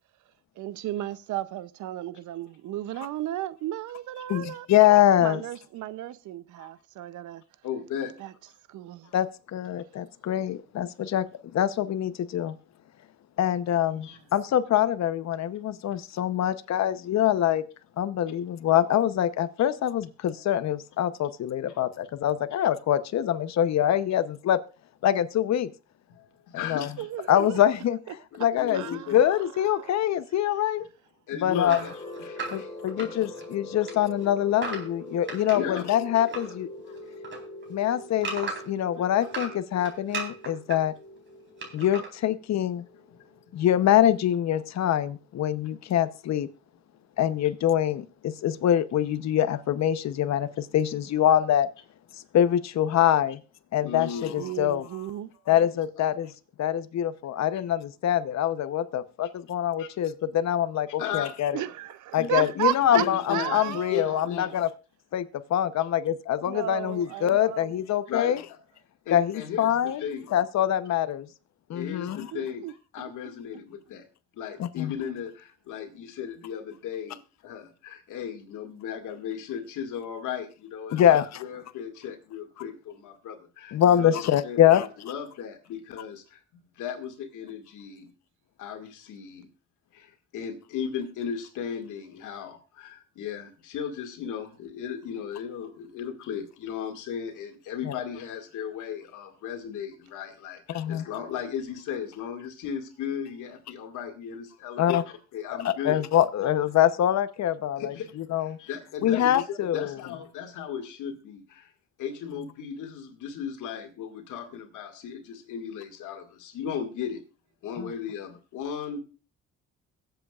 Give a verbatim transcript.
And to myself, I was telling them because I'm moving on up, moving on up. Yes. My, nurse, my nursing path, so I gotta oh, get back to school. That's good. That's great. That's what I, that's what we need to do. And um, I'm so proud of everyone. Everyone's doing so much, guys. You're like unbelievable. I, I was like, at first I was concerned. It was, I'll talk to you later about that because I was like, I gotta call Chiz. I'll make sure he right. He hasn't slept like in two weeks. You know, I was like, like, is he good? Is he okay? Is he all right? But, uh, but, but you're just you're just on another level. You you're, you know, when that happens, you may I say this? You know, what I think is happening is that you're taking. You're managing your time when you can't sleep, and you're doing it's, it's where, where you do your affirmations, your manifestations. You're on that spiritual high, and that shit is dope. That is a that is that is beautiful. I didn't understand it. I was like, what the fuck is going on with Chiz? But then now I'm like, okay, I get it. I get it. You know, I'm I'm I'm real. I'm not gonna fake the funk. I'm like, it's, as long as I know he's good, that he's okay, that he's fine. That's all that matters. Mm-hmm. Here's the thing. I resonated with that. Like, mm-hmm. even in the, like you said it the other day, uh, hey, you know, man, I gotta make sure Chiz are all right, you know, and yeah. welfare check real quick on my brother. Wellness you know, check, yeah. I love that because that was the energy I received, and even understanding how, yeah, she'll just, you know, it, you know, it'll, it'll click. You know what I'm saying? And everybody yeah. has their way of resonating, right? Like, mm-hmm. as long, like Izzy said, as long as Chiz good, he happy, all right, he in his element. Uh, okay, I'm good. Well, that's all I care about. Like, you know, that, we have to. That's how. That's how it should be. H M O P. This is this is like what we're talking about. See, it just emulates out of us. You gonna get it one way or the other. One.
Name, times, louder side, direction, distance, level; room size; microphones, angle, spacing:
voice 1, 0.6-4.7 5.2-7.4 8.2-8.3 8.7-9.1 13.9-14.2 26.8-27.6 28.1-28.2 28.7-30.0 44.6-44.7 54.3-55.3 56.2-56.3 61.5-64.3 66.4-67.8 72.3-73.3, right 13 dB, 75° right, 0.7 m, -34 dB
voice 2, 4.3-5.4 9.1-11.3 11.5-12.5 13.4-17.6 18.0-24.6 25.0-25.7 26.5-26.9 27.3-28.8 29.1-30.8 31.4-31.8 32.5-36.7 37.7-40.9 41.7-42.8 43.5-46.5 47.2-51.7 52.3-53.4 53.7-54.9 55.5-56.3 56.6-61.5 62.1-64.7 65.1-68.4 69.1-70.0 70.3-71.3 71.7-72.3 74.6-74.9 80.9-81.4 83.7-84.9 97.9-98.0 100.7-101.0 104.8-105.0 105.6-108.6 109.0-110.0 117.8-117.9, left 11 dB, 60° left, 0.8 m, -24 dB
voice 3, 7.6-8.1 9.0-9.1 14.0-14.2 15.8-15.9 21.7-21.8 26.1-27.1 28.3-29.2 31.3-31.9 32.2-33.3 35.5-35.8 36.8-36.9 53.8-54.5 56.0-56.1 59.8-59.9 61.0-61.3 62.2-62.5 62.8-64.7 68.1-68.6 69.1-70.3 71.7-74.0 74.3-88.1 88.6-89.5 89.9-105.0 105.3-106.0 107.8-108.1 108.4-111.7 112.0-117.2 117.6-119.0, left 8 dB, 80° left, 2.1 m, -36 dB
sound 1, 31.5-45.4, left 2 dB, 15° left, 3.1 m, -44 dB
sound 2, 31.6-33.5 33.8-36.5 36.9-38.8 39.2-40.8 41.6-42.1, right 4 dB, 40° right, 3.9 m, -36 dB
22.5 x 7.9 x 2.4 m
cardioid pair, 90°, 30 cm